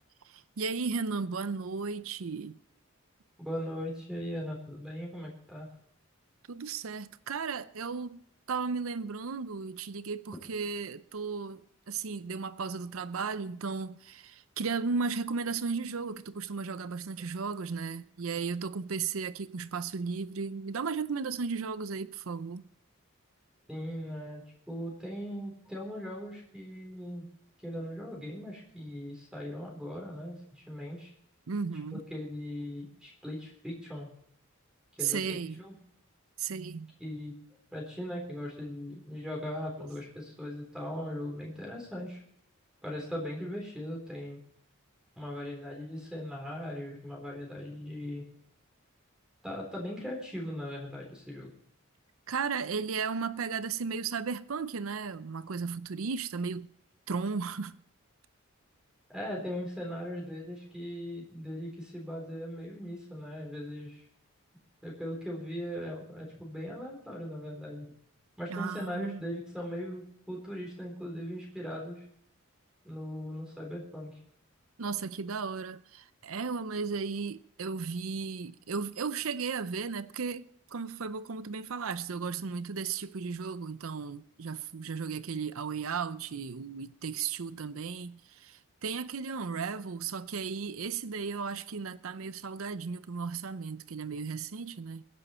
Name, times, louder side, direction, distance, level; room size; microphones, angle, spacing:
voice 1, 0.2-2.6 6.5-8.2 8.5-22.6 31.5-32.0 35.0-35.6 36.4-36.9 39.8-39.9 52.3-56.7 57.1-57.7 68.5-69.2 74.8-95.0, right 5 dB, 75° right, 0.6 m, -35 dB
voice 2, 3.4-5.7 23.7-24.4 24.7-27.3 27.6-31.1 31.9-34.1 34.9-35.7 37.0-37.3 37.7-42.2 42.8-44.4 45.2-48.2 49.4-51.5 59.1-64.0 64.8-67.9 68.4-72.1 72.8-74.2, equal, 5° right, 3.7 m, -39 dB
22.0 x 10.5 x 4.4 m
head